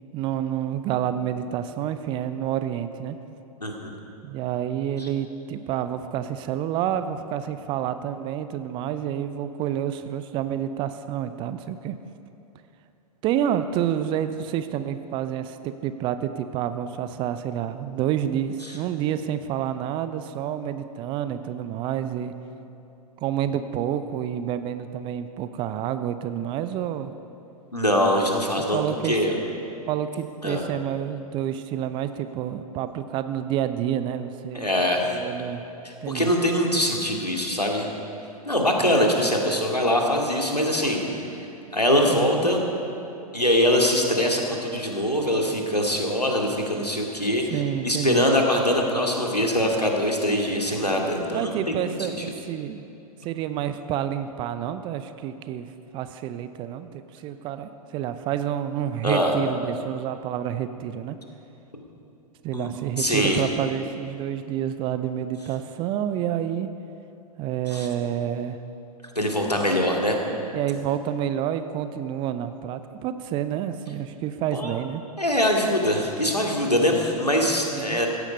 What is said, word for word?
no, no lugar lá de meditação, enfim, é no Oriente, né? Aham. E aí ele, tipo, ah, vou ficar sem celular, vou ficar sem falar também e tudo mais, e aí vou colher os frutos da meditação e tal, não sei o quê. Tem outros aí, vocês também fazem esse tipo de prática, tipo, ah, vamos passar, sei lá, dois dias, um dia sem falar nada, só meditando e tudo mais, e comendo pouco e bebendo também pouca água e tudo mais, ou Não, a gente não faz não, falou que esse, porque falou que esse é mais, teu estilo é mais tipo para aplicado no dia a dia, né? Você falou é, no. porque não tem Entendi. muito sentido isso, sabe? Não, bacana, tipo assim, a pessoa vai lá, faz isso, mas assim, aí ela volta e aí ela se estressa com tudo de novo, ela fica ansiosa, ela fica não sei o Sim, quê, esperando, entendi. aguardando a próxima vez que ela vai ficar dois, três dias sem nada. Então Mas não tem tipo, muito essa, sentido. esse seria mais para limpar, não? Tu acha que, que facilita, não? Tipo, se o cara, sei lá, faz um, um retiro, Ah, deixa eu usar a palavra retiro, né? Sei lá, se retira para sim. fazer esses dois dias lá de meditação e aí, é, Pra ele voltar melhor, né? e aí volta melhor e continua na prática. Pode ser, né? Assim, acho que faz bem, né? É, ajuda. Isso ajuda, né? Mas é,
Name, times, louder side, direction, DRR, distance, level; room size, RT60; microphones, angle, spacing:
voice 1, 0.1-3.2 4.2-12.0 13.2-22.3 23.2-27.1 28.7-29.1 29.9-34.7 35.0-35.6 36.0-36.3 42.1-42.5 47.5-48.3 51.3-52.9 53.2-55.7 55.9-61.2 62.4-66.7 67.4-68.6 70.5-75.0 77.7-78.0, right 10 dB, 25° right, 11 dB, 0.6 m, -29 dB
voice 2, 3.6-3.9 5.0-5.1 18.6-18.8 27.7-29.4 30.4-30.6 34.5-35.2 35.8-37.9 38.5-41.3 41.7-42.6 43.3-52.1 59.0-59.3 62.5-62.7 63.0-63.5 67.7-67.9 69.2-70.2 74.5-74.8 75.2-78.1, equal, 90° left, 0 dB, 2.3 m, -23 dB
16.5 x 13.0 x 5.3 m, 2.8 s
figure-of-eight pair, 105°, 20 cm